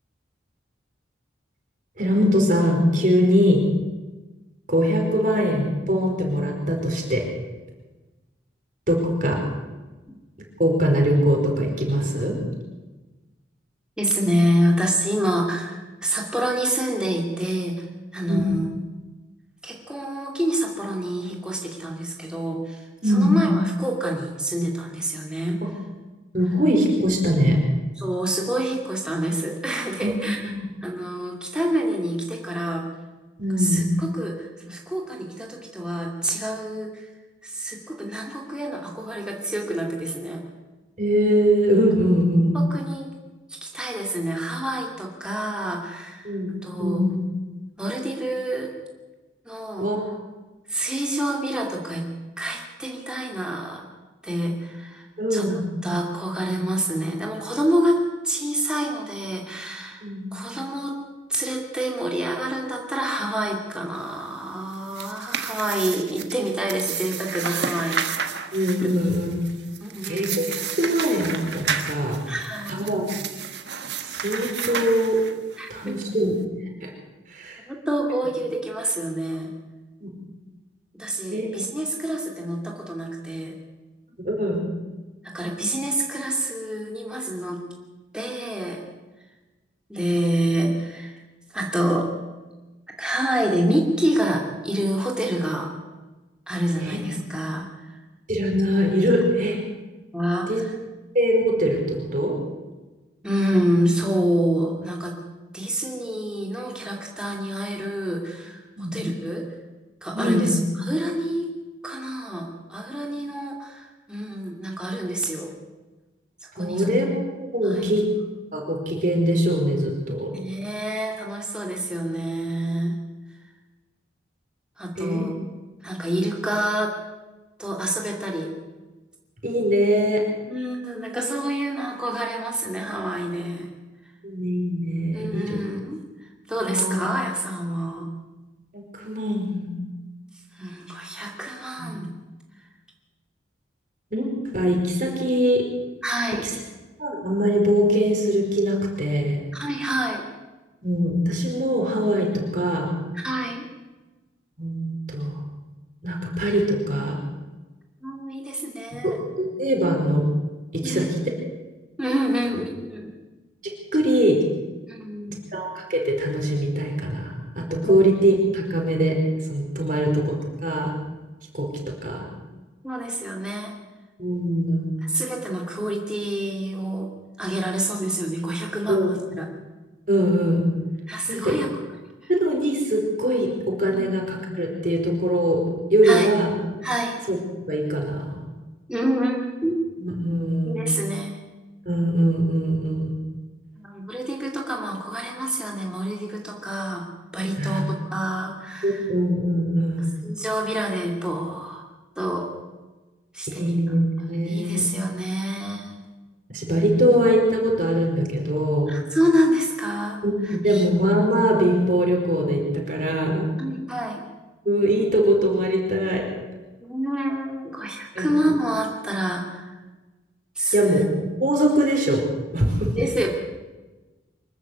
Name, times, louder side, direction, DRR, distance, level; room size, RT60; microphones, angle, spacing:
voice 1, 2.0-3.6 4.7-7.2 8.9-9.4 10.6-12.4 18.3-18.6 23.0-23.4 26.3-27.6 30.0-30.7 33.4-33.9 41.0-42.6 46.2-47.2 49.8-50.0 55.2-55.7 60.0-60.3 68.5-69.3 70.0-72.2 72.8-73.2 74.0-75.2 75.7-76.3 76.8-76.9 77.3-77.6 80.0-80.1 81.3-81.5 84.2-84.6 96.8-97.0 98.3-99.6 100.5-100.6 101.1-102.3 108.8-109.0 110.1-110.5 116.6-118.0 118.5-120.3 125.0-125.3 129.4-130.2 134.2-135.6 136.6-137.0 138.7-139.8 141.8-141.9 144.1-145.7 147.0-149.4 150.8-152.9 154.6-155.4 156.0-157.2 159.0-160.3 160.7-161.1 163.9-164.4 165.5-169.2 169.5-170.3 170.6-170.9 171.5-171.7 172.0-172.2 174.2-174.9 178.9-179.1 180.1-180.7 181.3-181.5 182.3-185.6 185.9-186.5 187.3-187.4 187.7-188.3 190.0-190.9 191.8-193.2 197.6-197.8 198.8-200.0 203.5-204.8 206.5-208.9 210.2-213.5 214.6-216.2 218.1-218.3 220.7-221.0 221.4-222.2 222.5-223.1, equal, 45° right, 1 dB, 5.0 m, -22 dB
voice 2, 14.0-17.9 18.1-18.7 19.6-25.6 28.0-30.5 30.8-32.9 33.6-37.1 37.4-40.4 42.5-43.1 43.5-46.3 46.6-47.0 47.8-48.7 49.4-49.9 50.7-52.0 52.4-53.8 54.2-60.1 60.3-61.0 61.3-68.0 68.8-68.9 69.8-70.4 72.3-72.8 75.6-76.0 77.7-79.5 80.9-83.5 85.2-87.6 88.1-88.8 89.9-91.1 91.5-92.1 93.0-95.7 96.5-98.0 100.1-100.8 103.2-105.2 105.5-108.6 108.9-109.4 110.0-111.5 111.8-115.5 116.5-116.9 117.6-117.9 120.3-123.0 124.8-125.3 125.8-126.9 127.6-128.5 130.5-133.7 135.1-138.1 140.5-142.1 146.0-146.4 149.5-150.2 153.2-153.7 158.0-159.2 160.8-161.2 162.0-163.1 164.9-165.4 167.8-168.0 172.8-173.7 175.1-177.1 177.4-179.5 181.1-181.7 182.2-182.3 183.9-184.1 186.0-186.3 186.8-187.2 188.9-189.8 190.6-191.4 193.8-197.0 197.3-199.1 200.2-201.8 202.2-202.5 203.3-203.8 204.4-206.1 208.9-210.9 213.6-214.2 216.8-219.7 220.6-221.0 223.0-223.3, right 1 dB, 5° right, -1 dB, 2.6 m, -27 dB
sound 1, 64.7-75.6, right 7 dB, 65° right, 1.6 m, -31 dB
24.5 x 13.5 x 8.1 m, 1.2 s
head